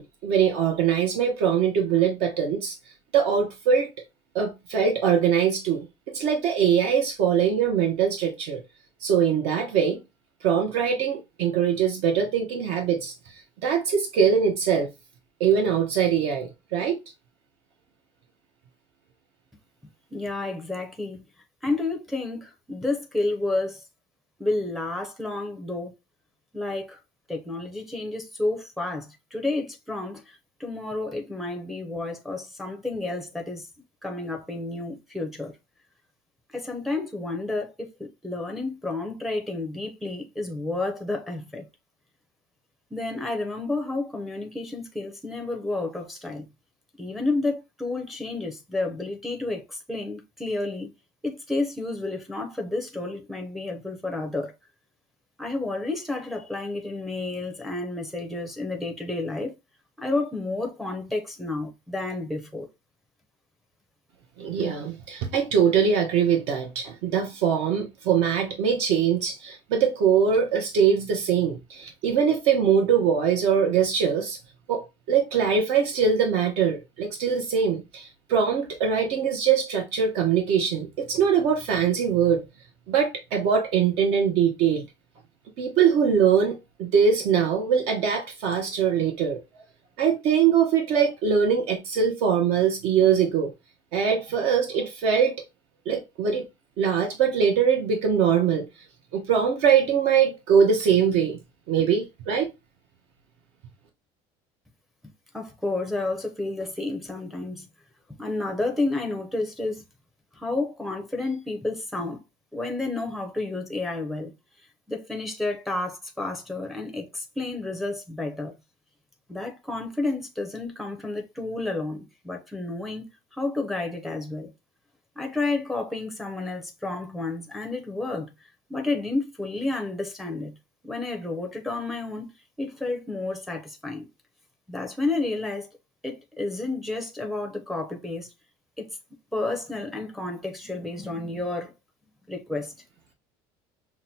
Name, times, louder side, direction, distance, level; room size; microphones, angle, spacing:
voice 1, 0.0-2.8 3.1-3.9 4.3-5.9 6.1-8.6 9.0-10.0 10.4-13.1 13.6-14.9 15.4-17.0 64.4-74.4 74.7-82.4 82.9-84.8 85.6-89.4 90.0-93.5 93.9-95.4 95.9-96.5 96.8-98.6 99.1-101.4 101.7-102.5, right 7 dB, 60° right, 0.8 m, -22 dB
voice 2, 20.1-21.2 21.6-23.8 24.4-25.9 26.5-27.0 27.3-33.7 34.0-35.5 36.5-41.7 42.9-46.4 47.0-50.9 51.2-54.5 55.4-59.5 60.0-62.7 105.3-107.7 108.2-109.8 110.3-112.2 112.5-114.3 114.9-118.5 119.3-124.5 125.2-128.3 128.7-130.5 130.8-132.3 132.6-134.1 134.7-135.7 136.0-138.3 138.8-138.9 139.3-141.7 142.3-142.7, left 2 dB, ahead, 0.6 m, -30 dB
5.8 x 2.1 x 2.7 m
cardioid pair, 155°, 12 cm